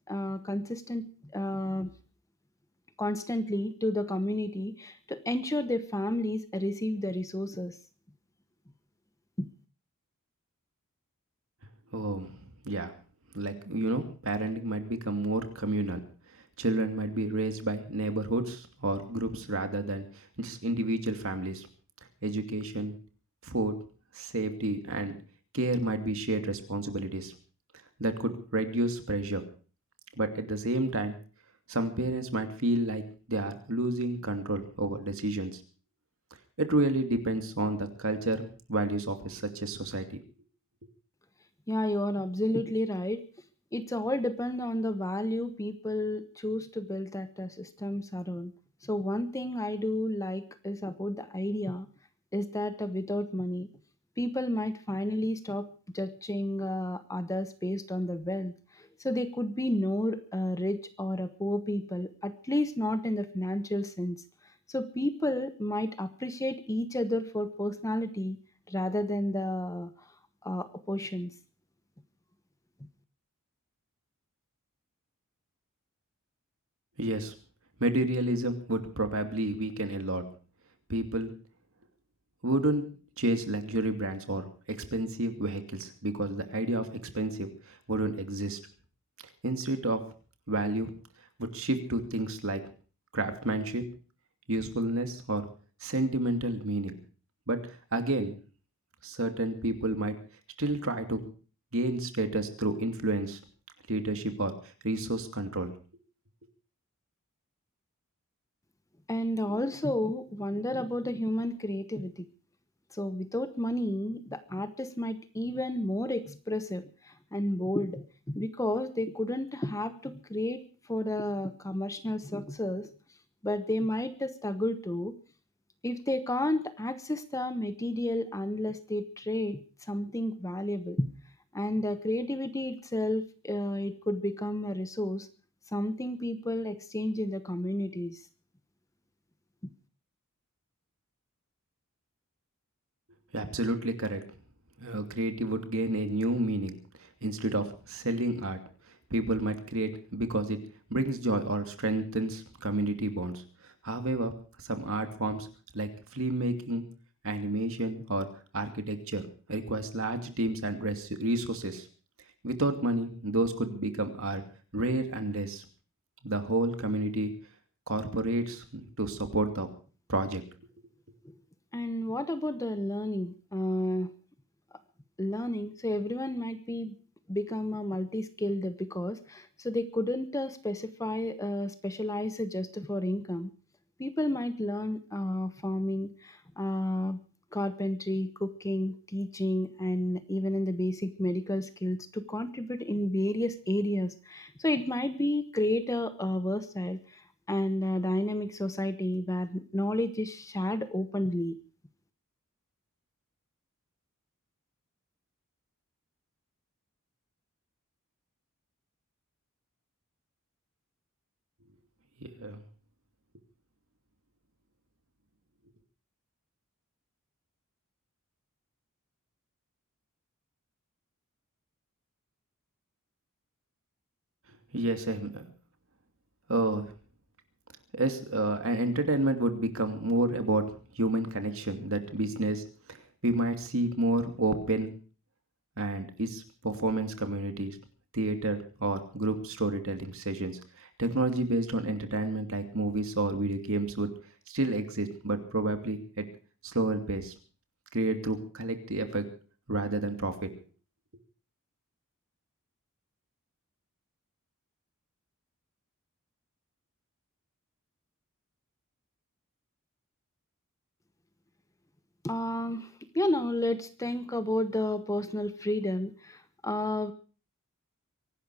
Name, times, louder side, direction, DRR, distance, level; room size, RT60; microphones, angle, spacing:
voice 1, 0.1-1.9 3.0-7.8 9.4-9.5 41.7-43.2 43.7-48.5 48.8-51.9 52.3-53.7 54.2-64.2 64.7-68.4 68.7-69.9 70.4-71.3 109.1-112.3 112.9-120.6 120.9-122.9 123.4-125.1 125.8-131.1 131.5-135.3 135.7-138.2 171.2-171.3 171.7-174.1 175.2-177.0 177.3-183.5 184.0-187.2 187.5-201.6 262.2-267.1, left 1 dB, 15° left, 12 dB, 1.0 m, -31 dB
voice 2, 11.9-12.4 12.6-12.9 13.3-16.0 16.6-21.7 22.2-23.0 23.4-23.8 24.1-25.1 25.5-27.3 28.0-29.4 30.2-31.2 31.7-33.0 33.3-35.6 36.6-40.2 77.0-77.3 77.8-80.2 80.9-81.3 82.4-82.8 83.2-84.5 84.8-88.6 89.4-90.0 90.5-90.9 91.4-92.6 93.1-93.8 94.5-95.5 95.8-97.0 97.5-98.3 99.0-100.1 100.6-101.3 101.7-103.4 103.9-104.5 104.8-105.7 143.3-144.2 144.8-146.8 147.2-148.6 149.1-150.6 150.9-153.4 153.8-155.5 155.7-156.8 157.2-158.3 158.5-159.2 159.5-161.9 162.4-164.4 164.7-165.7 166.2-167.3 167.9-169.7 170.1-170.4 212.2-212.6 224.7-225.4 226.5-226.9 227.9-232.7 233.2-234.9 235.8-237.8 238.1-244.1 244.5-246.3 246.6-247.3 247.9-249.3 249.7-250.5, right 2 dB, 65° right, 7 dB, 2.7 m, -30 dB
24.0 x 12.0 x 4.8 m, 0.37 s
head